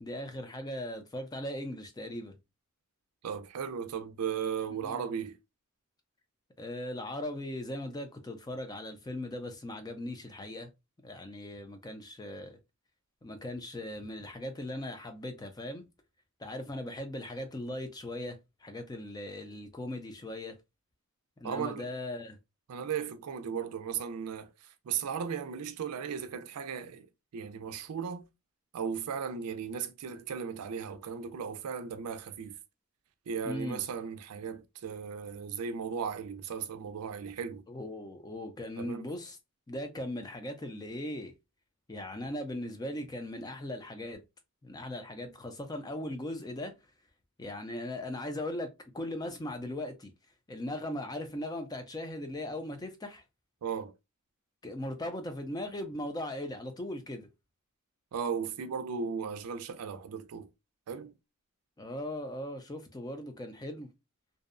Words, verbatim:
دي اخر حاجة اتفرجت عليها انجلش تقريبا. طب حلو. طب آه، والعربي؟ آه، العربي زي ما قلت لك كنت بتفرج على الفيلم ده بس ما عجبنيش الحقيقة. يعني ما كانش ما كانش من الحاجات اللي انا حبيتها، فاهم؟ انت عارف انا بحب الحاجات اللايت شوية، حاجات ال- الكوميدي شوية، انما عمل. ده. انا ليا في الكوميدي برضو مثلا، بس العربي يعني ماليش تقول عليه اذا كانت حاجه يعني مشهوره، او فعلا يعني ناس كتير اتكلمت عليها والكلام ده كله، او فعلا دمها خفيف. يعني امم مثلا حاجات آه، زي موضوع عائلي، مسلسل موضوع عائلي حلو. وكان تمام. بص ده كان من الحاجات اللي ايه، يعني انا بالنسبة لي كان من احلى الحاجات، من احلى الحاجات خاصة اول جزء ده. يعني انا انا عايز اقول لك كل ما اسمع دلوقتي النغمه، عارف النغمه بتاعت شاهد اللي هي اول ما تفتح، اه. ك- مرتبطه في دماغي بموضوع عائلي على طول كده. اه، وفي برضو اشغال شقه لو حضرته. حلو. اه اه شفته برضو كان حلو.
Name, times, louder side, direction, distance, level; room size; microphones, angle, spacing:
voice 1, 0.0-2.3 4.8-5.1 6.6-10.7 11.0-12.6 13.2-15.8 16.4-20.5 21.4-22.4 33.5-33.8 37.7-39.4 39.7-41.3 41.9-44.2 44.6-46.7 47.4-48.7 48.9-50.1 50.5-53.2 54.6-57.3 61.8-63.9, left 1 dB, 15° left, 0.4 m, -39 dB
voice 2, 3.2-5.4 21.4-21.9 22.7-27.1 27.3-28.3 28.7-32.6 33.3-37.6 38.8-39.1 53.6-53.9 58.1-60.5 60.9-61.1, right 7 dB, 90° right, 0.4 m, -36 dB
2.6 x 2.0 x 2.4 m
head